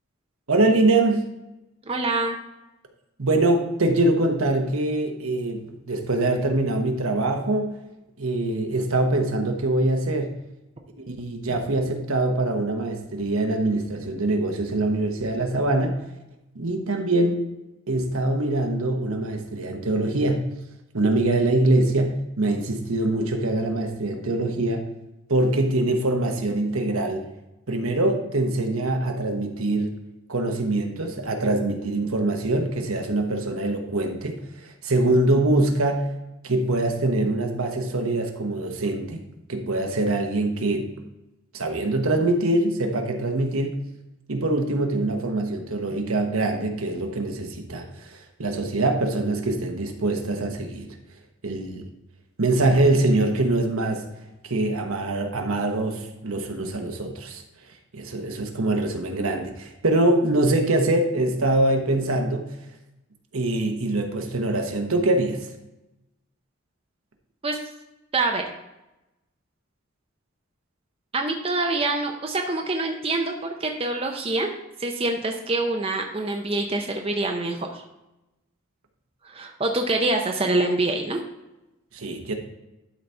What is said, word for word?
Hola Lina, Hola. bueno, te quiero contar que eh, después de haber terminado mi trabajo, eh, he estado pensando qué voy a hacer y ya fui aceptado para una maestría en Administración de Negocios en la Universidad de La Sabana y también he estado mirando una maestría en Teología. Una amiga de la iglesia me ha insistido mucho que haga la maestría en Teología porque tiene formación integral. Primero te enseña a transmitir conocimientos, a transmitir información, que seas una persona elocuente. Segundo, busca que puedas tener unas bases sólidas como docente, que puedas ser alguien que, sabiendo transmitir, sepa qué transmitir. Y por último, tiene una formación teológica grande, que es lo que necesita la sociedad, personas que estén dispuestas a seguir el mensaje del Señor, que no es más que amar, amados los unos a los otros. Eso, eso es como el resumen grande. Pero no sé qué hacer, he estado ahí pensando y, y lo he puesto en oración. ¿Tú qué harías? Pues, a ver, a mí todavía no, o sea, como que no entiendo por qué teología si sientes que una, un M B A te serviría mejor. O tú querías hacer el M B A, ¿no? Sí,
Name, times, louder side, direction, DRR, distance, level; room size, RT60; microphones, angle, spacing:
voice 1, 0.5-1.2 3.2-7.7 8.2-10.3 11.1-16.0 16.5-17.5 17.9-20.4 20.9-24.8 25.3-27.3 27.7-30.0 30.3-34.4 34.6-36.1 36.4-40.9 41.5-43.8 44.3-50.9 51.4-51.9 52.4-54.0 54.4-57.4 57.9-62.4 63.3-65.4 81.9-82.4, right 2 dB, 75° right, 3 dB, 1.2 m, -24 dB
voice 2, 1.9-2.4 67.4-67.6 68.1-68.4 71.1-74.5 74.8-77.8 79.3-81.2, right 2 dB, 25° right, 2 dB, 0.6 m, -25 dB
12.0 x 4.1 x 4.5 m, 0.97 s
head